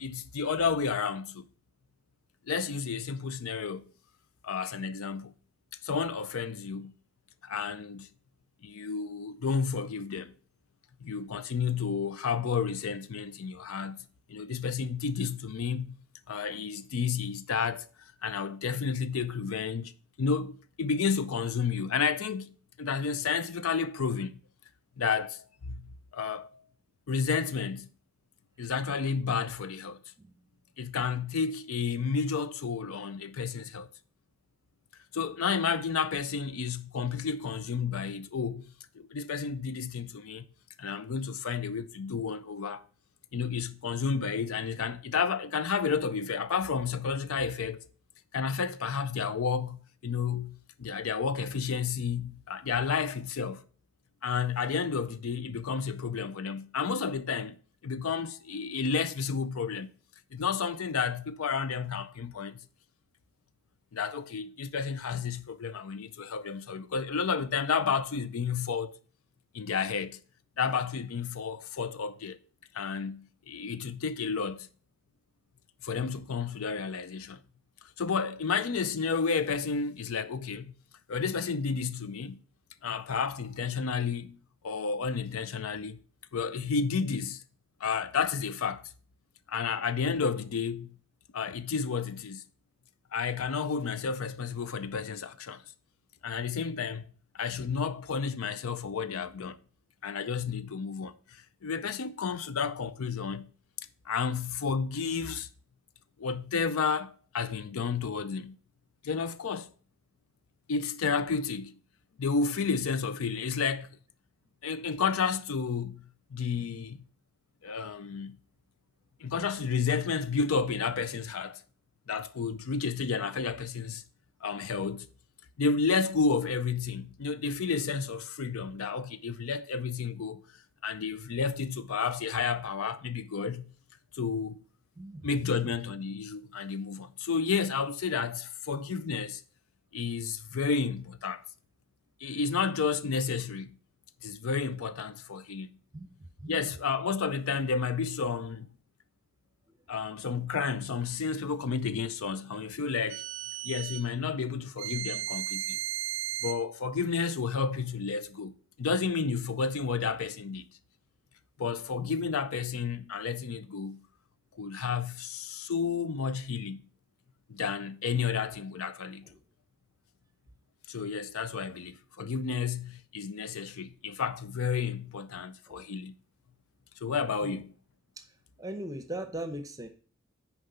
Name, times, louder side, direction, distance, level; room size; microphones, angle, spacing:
voice 1, 0.0-1.5 2.5-3.9 4.4-5.3 5.8-6.9 7.4-8.1 8.6-10.3 11.0-16.0 16.3-17.9 18.2-19.9 20.2-24.4 25.0-26.6 27.1-27.9 28.6-30.0 30.8-33.9 35.1-40.4 40.8-42.8 43.3-47.8 48.3-53.6 54.2-57.6 57.8-59.9 60.3-62.6 63.9-68.9 69.5-70.2 70.6-72.4 72.7-74.7 75.8-77.4 78.0-80.7 81.1-82.4 82.8-84.4 84.6-86.0 86.3-87.4 87.8-88.9 89.5-91.0 91.3-92.4 93.1-95.6 96.2-97.0 97.3-99.6 100.0-103.5 104.1-105.5 106.2-108.6 109.0-109.7 110.7-111.8 112.2-113.9 114.6-117.0 117.6-118.4 119.2-121.6 122.1-124.0 124.4-125.1 125.6-130.4 130.8-133.7 134.1-134.6 135.2-139.4 139.9-141.4 142.2-143.7 144.2-145.8 146.5-148.7 149.9-153.3 153.6-155.8 156.4-160.6 161.6-164.1 164.6-166.8 167.5-169.3 170.9-176.1 177.0-177.7, left 5 dB, 85° left, 0.5 m, -31 dB
voice 2, 135.0-135.7 145.9-146.8 149.9-150.2 169.2-169.4 172.5-172.8 175.7-175.9 177.4-177.6 178.2-178.3 178.6-179.9, right 1 dB, 15° right, 0.7 m, -41 dB
sound 1, 153.1-154.1 154.8-156.6, right 13 dB, 65° right, 0.5 m, -35 dB
6.5 x 4.7 x 5.5 m
head